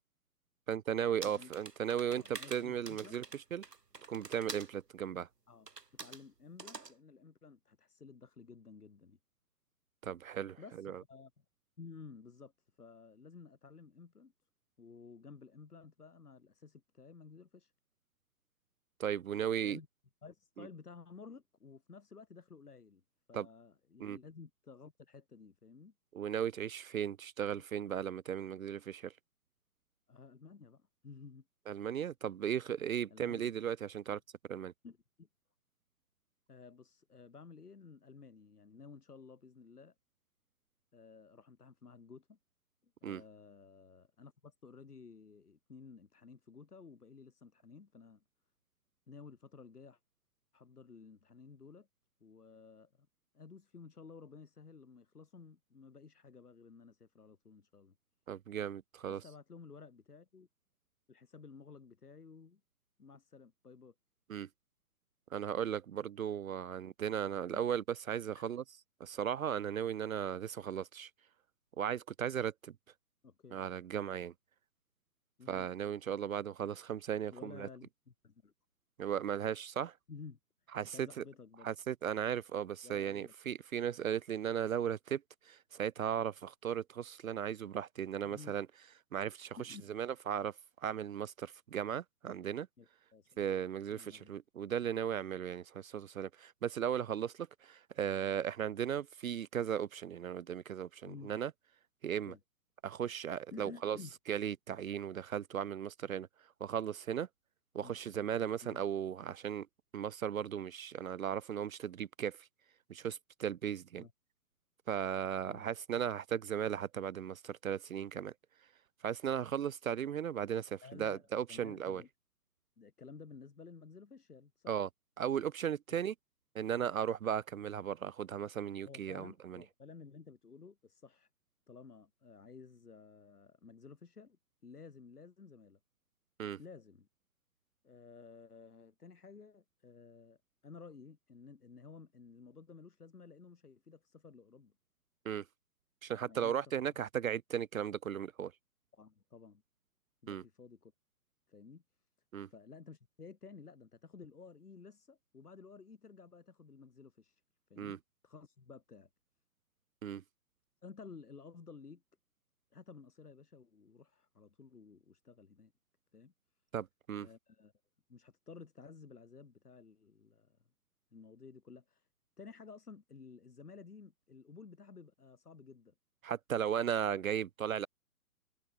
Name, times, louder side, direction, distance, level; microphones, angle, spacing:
voice 1, 0.7-3.6 4.1-5.3 10.0-10.6 10.8-11.0 19.0-19.8 20.6-20.7 23.3-23.5 24.0-24.2 26.1-29.1 31.7-34.2 34.5-34.7 43.0-43.2 58.3-59.2 64.3-64.5 65.3-68.6 69.0-71.1 71.8-72.7 73.5-74.3 75.5-77.7 79.0-79.9 80.7-81.2 81.6-85.2 85.5-88.7 89.1-90.5 90.8-92.7 93.4-101.5 102.0-102.3 102.8-104.0 104.3-106.3 106.6-107.3 107.7-109.7 109.9-112.4 112.9-114.0 114.9-118.3 119.0-122.0 124.7-124.9 125.2-126.1 126.5-129.6 136.4-136.6 145.3-145.4 146.0-148.5 150.3-150.4 152.3-152.5 157.8-158.0 160.0-160.2 166.7-167.3 176.2-177.9, right 9 dB, 60° right, 0.6 m, -36 dB
sound 1, 1.2-4.7 5.7-6.2 6.6-6.9, right 4 dB, 85° right, 2.2 m, -47 dB
voice 2, 2.0-3.2 5.5-5.7 6.0-9.2 10.6-11.3 11.8-12.5 12.8-14.3 14.8-17.7 19.6-19.9 20.2-23.0 23.3-25.9 30.1-31.4 33.1-33.5 34.8-35.3 36.5-39.9 40.9-42.4 43.0-48.2 49.1-50.0 50.5-51.9 52.2-53.1 53.3-58.0 59.0-60.5 61.1-62.6 63.0-63.9 68.3-68.6 73.2-73.6 75.4-75.7 77.3-78.5 80.1-80.4 80.8-81.7 82.8-83.3 88.2-88.6 89.6-89.9 92.8-93.5 93.9-94.3 101.0-101.3 102.2-102.4 103.5-104.1 107.8-107.9 108.6-108.8 114.0-114.1 115.5-115.7 120.8-121.2 121.5-122.1 122.8-124.8 125.9-126.0 128.8-131.3 131.7-135.8 136.6-137.1 137.8-140.4 140.6-144.7 146.3-146.7 148.9-149.6 150.2-150.9 151.5-151.8 152.5-157.4 157.7-158.0 158.2-159.1 160.8-162.0 162.7-165.7 166.1-166.3 167.2-167.7 168.1-170.6 171.1-172.1 172.4-175.9, left 5 dB, 70° left, 4.3 m, -54 dB
figure-of-eight pair, 135°, 47 cm